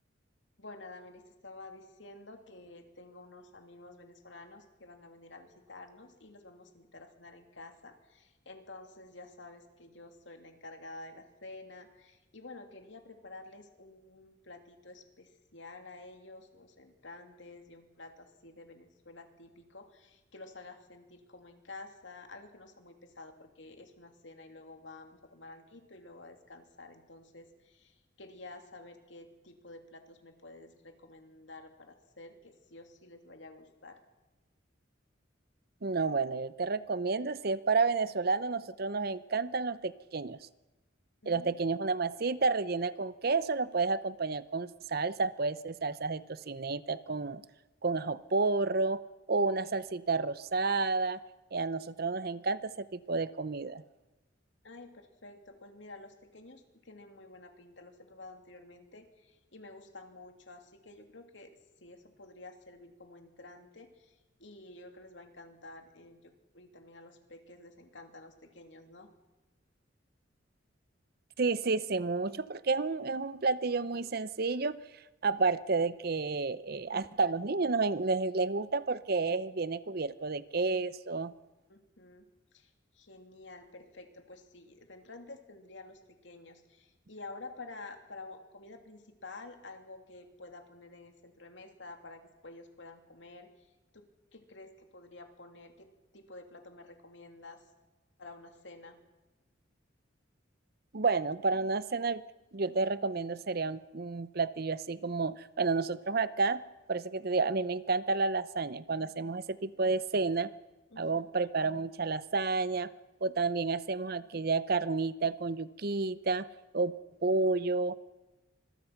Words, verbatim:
Bueno, Damaris, estaba diciendo que tengo unos amigos venezolanos que van a venir a visitarnos y los vamos a invitar a cenar en casa. Entonces ya sabes que yo soy la encargada de la cena y bueno, quería prepararles un platito especial a ellos, unos entrantes y un plato así de Venezuela típico que los haga sentir como en casa, algo que no sea muy pesado porque es una cena y luego vamos a tomar alguito y luego a descansar. Entonces quería saber qué tipo de platos me puedes recomendar para hacer que sí o sí les vaya a gustar. No, bueno, yo te recomiendo, si es para venezolanos, nosotros nos encantan los tequeños. Y los tequeños es una masita rellena con queso, los puedes acompañar con salsas, puede ser salsas de tocineta con, con ajo porro o una salsita rosada. Y a nosotros nos encanta ese tipo de comida. Ay, perfecto. Pues mira, los pequeños tienen muy buena pinta, los he probado anteriormente y me gustan mucho, así que yo creo que sí, eso podría servir como entrante y yo creo que les va a encantar. Eh, yo- y también a los peques les encantan los pequeños, ¿no? Sí, sí, sí, mucho, porque es un, es un platillo muy sencillo, aparte de que eh, hasta a los niños nos en- les, les gusta porque es- viene cubierto de queso. Ujú. Genial, perfecto. Pues sí, de entrantes tendría los pequeños. Y ahora para, para comida principal, algo que pueda poner en el centro de mesa para que después ellos puedan comer. ¿Tú qué crees que podría poner? ¿Qué tipo de plato me recomiendas para una cena? Bueno, para una cena yo te recomiendo sería un, un platillo así como, bueno, nosotros acá, por eso que te digo, a mí me encanta la lasaña. Cuando hacemos ese tipo de cena, hago, Ujú. preparo mucha lasaña o también hacemos aquella carnita con yuquita o pollo.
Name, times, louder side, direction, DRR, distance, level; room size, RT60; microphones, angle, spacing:
voice 1, 0.6-34.0 41.2-41.5 54.6-61.5 61.8-64.1 64.4-69.1 81.7-82.3 82.5-93.5 93.9-94.0 94.3-95.9 96.1-97.6 98.2-99.0 110.9-111.2, left 2 dB, 70° left, 5 dB, 2.9 m, -50 dB
voice 2, 35.8-40.4 41.3-47.4 47.8-49.0 49.3-51.2 51.5-53.8 71.4-74.8 75.2-81.3 100.9-102.2 102.5-106.6 106.9-110.5 111.0-112.9 113.2-116.5 116.7-116.9 117.2-118.0, right 3 dB, 55° right, 15 dB, 0.8 m, -30 dB
25.5 x 21.5 x 5.9 m, 1.1 s
head